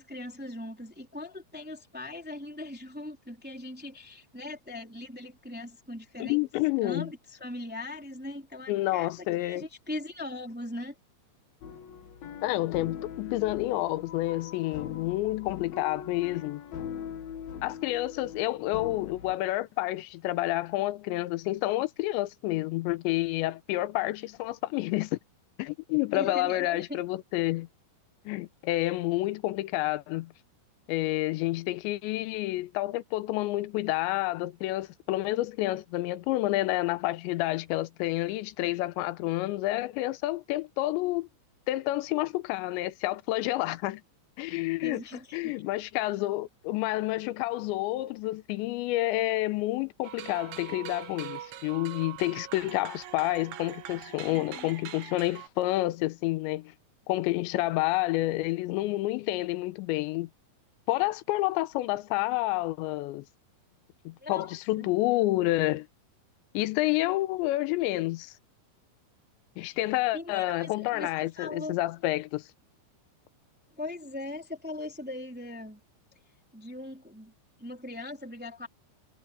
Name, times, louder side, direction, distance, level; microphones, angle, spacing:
voice 1, 0.0-6.4 6.8-11.0 26.1-27.0 44.8-45.7 54.2-54.7 64.2-64.9 70.1-71.7 73.8-75.8 76.5-77.3 77.6-78.7, left 2 dB, 5° right, 2.3 m, -40 dB
voice 2, 6.2-7.1 8.7-9.6 12.4-16.6 17.6-25.2 25.6-27.7 28.3-30.3 30.9-41.3 41.7-44.0 44.4-45.0 45.3-56.7 57.1-60.3 60.9-63.3 64.1-65.9 66.5-68.3 69.6-72.5, left 18 dB, 85° left, 3.0 m, -29 dB
sound 1, 11.6-19.3, left 8 dB, 60° left, 3.5 m, -41 dB
sound 2, 50.0-55.5, right 11 dB, 85° right, 4.1 m, -43 dB
omnidirectional pair, 5.2 m